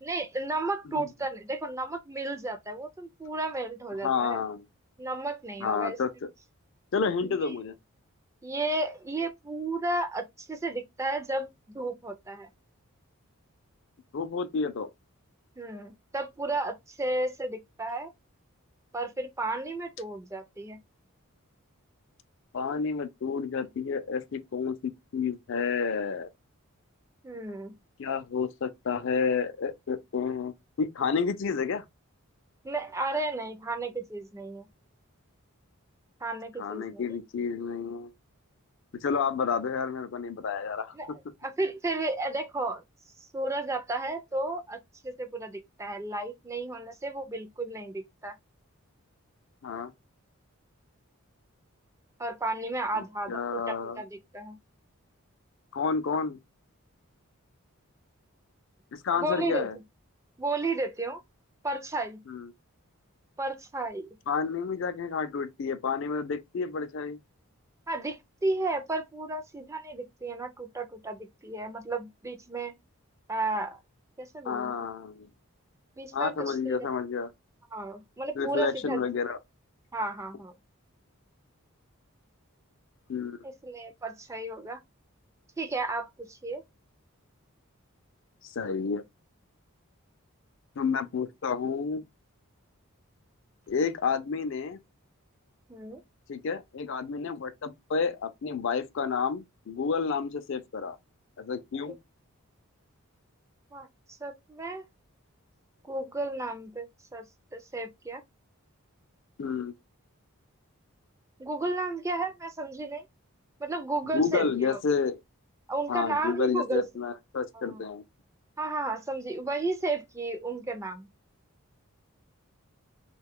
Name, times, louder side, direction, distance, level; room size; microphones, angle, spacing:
voice 1, 0.0-4.4 5.0-6.0 7.2-7.6 8.4-12.5 15.6-18.1 18.9-20.8 27.2-27.7 32.6-34.7 36.2-37.0 40.9-42.8 43.2-48.4 52.2-54.6 59.2-59.7 60.4-61.2 61.6-62.2 63.4-64.2 67.9-72.7 73.3-73.8 74.2-74.9 76.0-76.9 77.7-79.1 79.9-80.5 83.4-84.8 85.6-86.6 95.7-96.0 101.9-102.0 103.7-104.9 105.9-107.3 107.5-108.2 111.4-113.1 113.6-114.8 115.7-116.9 117.5-117.8 118.6-121.1, right 2 dB, 15° right, 0.4 m, -33 dB
voice 2, 4.0-4.6 5.6-6.1 6.9-7.7 14.1-14.9 22.5-26.3 28.0-31.8 36.6-38.1 39.0-40.9 49.6-49.9 52.9-54.0 55.7-56.4 58.9-59.7 62.3-62.5 64.3-67.2 74.4-75.3 76.1-77.3 78.4-79.4 83.1-83.4 88.6-89.0 90.8-92.0 93.7-94.8 96.3-101.0 101.4-102.0 109.4-109.7 114.1-115.2 115.9-118.0, left 5 dB, 60° left, 0.4 m, -30 dB
3.1 x 2.2 x 3.4 m
head